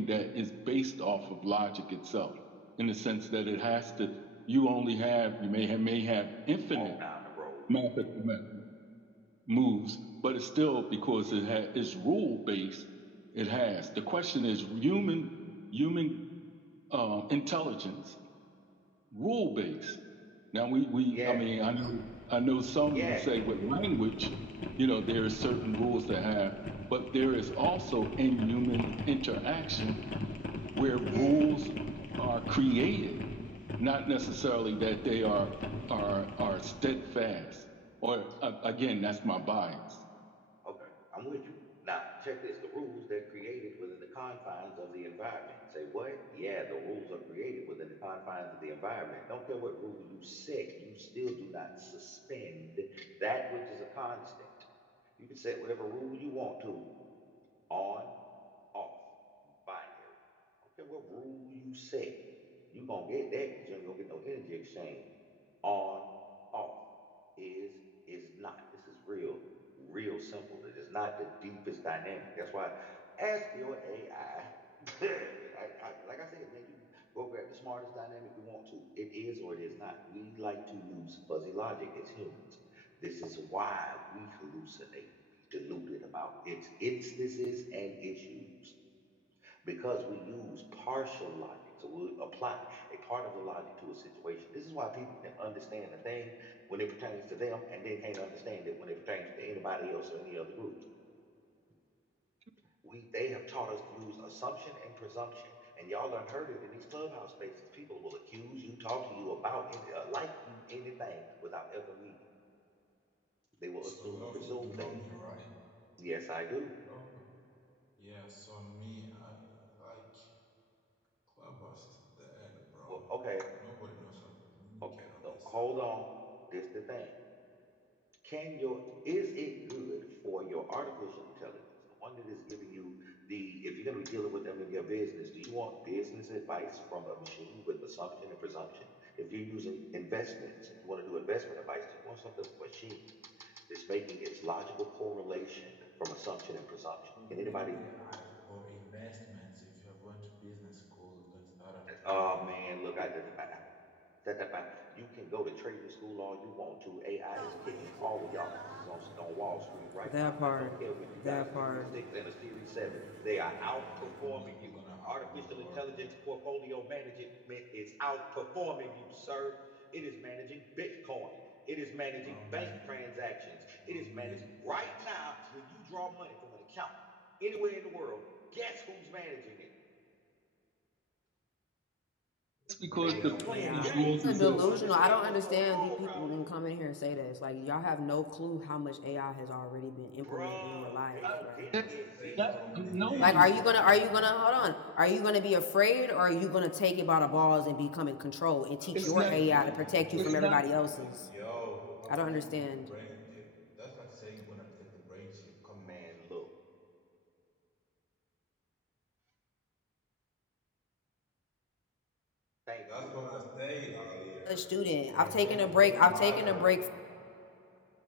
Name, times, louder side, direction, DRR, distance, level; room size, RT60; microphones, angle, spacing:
voice 1, 0.0-2.3 2.8-4.1 4.5-6.9 7.7-8.6 9.5-10.0 10.2-12.8 13.3-15.3 15.7-16.2 16.9-18.1 19.1-20.0 20.5-24.3 24.8-26.5 26.9-30.0 30.8-31.7 32.2-33.2 33.8-35.5 35.9-37.6 38.0-39.8 182.8-184.6 191.2-191.4 191.7-191.8 192.4-193.5 198.9-199.3 200.4-200.6, right 3 dB, 35° right, 7 dB, 0.5 m, -32 dB
voice 2, 6.7-7.8 21.1-21.4 22.9-23.2 31.1-31.4 40.6-41.6 41.8-54.5 55.2-56.8 57.7-58.1 58.7-59.0 59.7-60.1 60.8-62.1 62.7-65.0 65.6-66.1 66.5-66.8 67.4-67.7 68.1-69.4 69.8-74.5 74.8-82.4 82.7-85.1 85.5-88.7 89.4-100.7 102.8-112.1 113.6-115.0 116.0-116.7 122.9-123.5 124.8-126.1 126.5-127.1 128.2-131.6 132.0-140.5 140.8-143.0 143.4-147.0 147.3-147.7 151.9-153.6 154.2-164.8 165.0-169.5 169.9-171.4 171.7-176.9 177.4-178.2 178.5-179.7 182.9-186.6 190.2-192.5 205.8-206.5 212.7-213.1 215.2-215.6, right 1 dB, 15° right, 0 dB, 0.9 m, -42 dB
sound 1, 21.3-36.9, left 2 dB, 45° left, 0.6 m, -40 dB
voice 3, 113.8-115.4 116.8-117.0 118.0-120.3 121.4-123.1 123.6-125.6 147.1-152.3 153.5-153.6 162.6-162.9 163.2-163.7 164.0-165.8 172.2-172.8 173.8-174.4 182.8-183.5 183.7-184.2 191.8-191.9 192.2-194.0 198.8-200.4 200.9-203.5 203.8-206.0 212.9-214.7 215.1-216.7, equal, 25° left, -6 dB, 3.3 m, -47 dB
sound 2, 157.3-164.3, right 3 dB, 85° right, 0.7 m, -50 dB
voice 4, 160.1-160.7 161.2-161.9 183.5-183.9 184.2-191.7 193.2-201.2 202.1-202.8 214.5-216.9, left 6 dB, 90° left, 11 dB, 0.4 m, -29 dB
23.0 x 8.1 x 3.3 m, 2.8 s
head